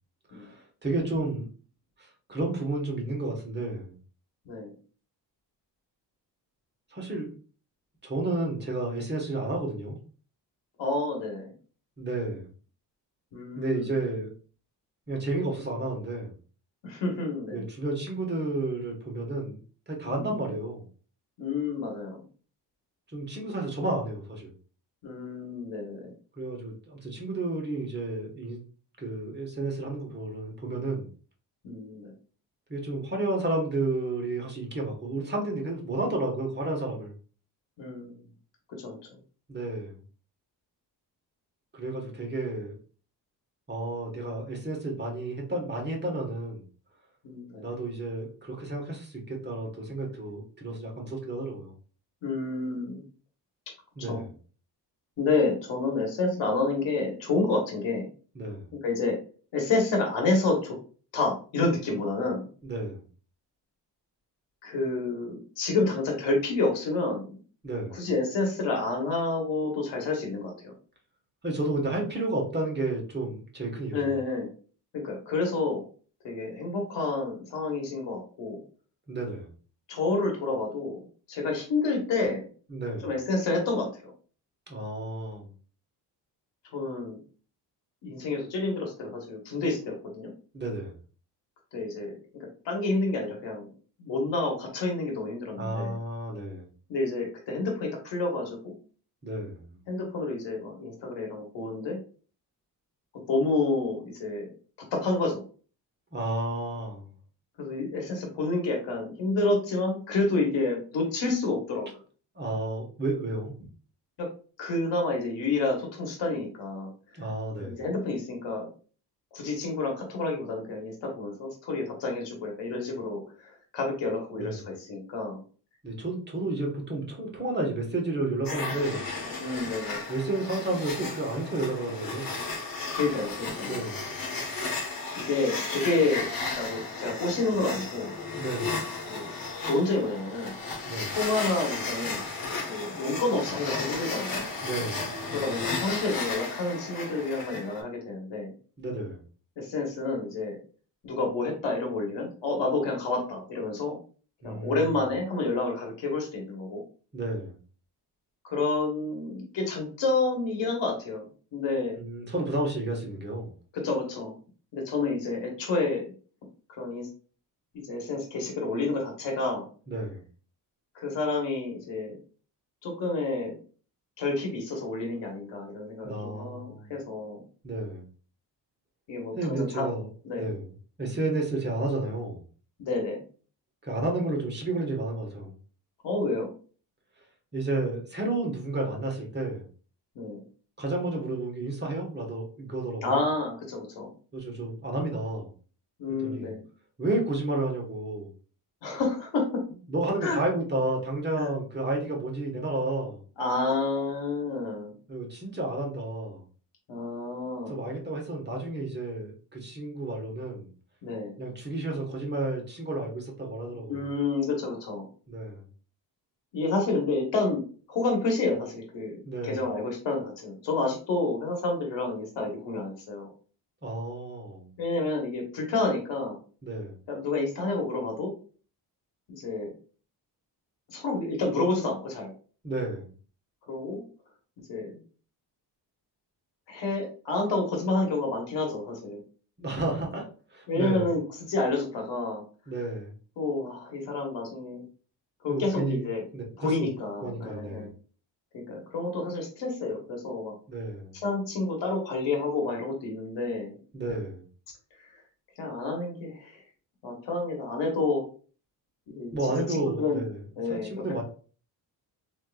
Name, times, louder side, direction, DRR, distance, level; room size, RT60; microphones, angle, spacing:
voice 1, 0.3-1.5 2.0-4.0 6.9-7.3 8.0-10.0 12.0-12.5 13.6-14.3 15.1-16.3 17.5-19.6 19.9-20.9 23.1-24.5 26.4-28.6 29.0-31.1 32.7-37.1 39.5-40.0 41.7-42.8 43.7-46.7 47.6-51.7 54.0-54.3 58.3-58.7 62.6-63.0 67.6-68.1 71.4-74.2 79.1-79.5 82.7-83.1 84.7-85.5 90.5-91.0 95.6-96.7 99.2-99.8 106.1-107.1 112.3-113.5 117.1-117.8 124.4-124.6 125.8-129.1 130.1-132.4 133.7-134.1 138.4-138.8 140.8-141.2 144.6-145.1 148.8-149.2 154.4-154.8 157.1-157.6 161.9-163.5 169.9-170.2 176.0-176.9 177.6-178.1 179.3-180.1 180.4-180.7 181.0-182.5 183.8-185.5 187.5-189.7 190.8-193.2 194.3-195.5 196.2-196.5 197.0-198.3 199.9-203.2 205.1-206.4 207.7-210.7 211.4-214.0 215.3-215.7 219.2-219.6 223.8-224.7 226.6-227.0 232.6-233.1 239.6-240.2 240.5-241.1 242.7-243.1 245.5-246.0 246.3-246.7 247.2-247.9 250.7-251.1 253.9-254.5 259.3-260.4 260.6-261.2, right 2 dB, 25° right, 0 dB, 1.3 m, -31 dB
voice 2, 10.8-11.5 13.3-13.9 16.8-17.7 20.0-20.6 21.4-22.2 25.0-26.1 31.6-32.1 37.8-38.2 38.8-39.2 47.2-47.7 52.2-53.0 54.0-54.3 55.2-58.1 58.8-59.2 59.5-60.8 61.1-62.5 64.6-67.4 67.9-70.7 73.9-74.5 74.9-75.8 76.2-78.6 79.9-81.0 81.3-82.4 83.0-84.0 86.7-87.2 88.0-90.3 91.7-92.2 92.6-93.7 94.0-96.0 96.9-98.7 99.9-102.0 103.3-104.5 104.9-105.4 107.6-112.0 114.2-114.3 114.6-116.9 117.6-118.7 119.3-125.4 129.4-130.1 132.9-133.8 135.2-136.3 136.5-138.1 139.1-139.3 139.6-140.5 141.1-142.2 142.7-144.4 145.3-148.5 149.6-150.6 151.0-154.0 154.4-156.8 158.4-161.2 161.5-162.0 163.7-164.3 164.7-166.0 166.7-167.1 167.9-169.7 170.9-172.2 172.8-173.6 174.2-177.4 179.1-179.9 180.2-180.4 182.8-183.2 186.0-186.5 190.1-190.4 193.0-194.1 196.0-196.6 198.8-199.6 200.2-200.4 201.4-201.5 203.4-204.9 206.9-207.8 211.0-211.4 213.9-215.1 216.5-217.6 217.9-223.3 224.8-226.4 227.1-228.3 229.3-229.7 230.9-232.3 233.7-234.0 234.7-234.9 236.7-239.2 240.7-241.2 241.5-242.4 243.4-244.8 245.4-246.2 246.6-247.9 248.5-250.5 251.2-253.7 255.6-256.6 257.0-258.2 259.1-259.3 259.7-260.2 260.6-261.2, left 3 dB, 85° left, 1 dB, 1.2 m, -29 dB
sound 1, 128.4-147.8, left 3 dB, 50° left, 1.3 m, -34 dB
3.4 x 2.9 x 2.4 m, 0.38 s
cardioid pair, 75°, 43 cm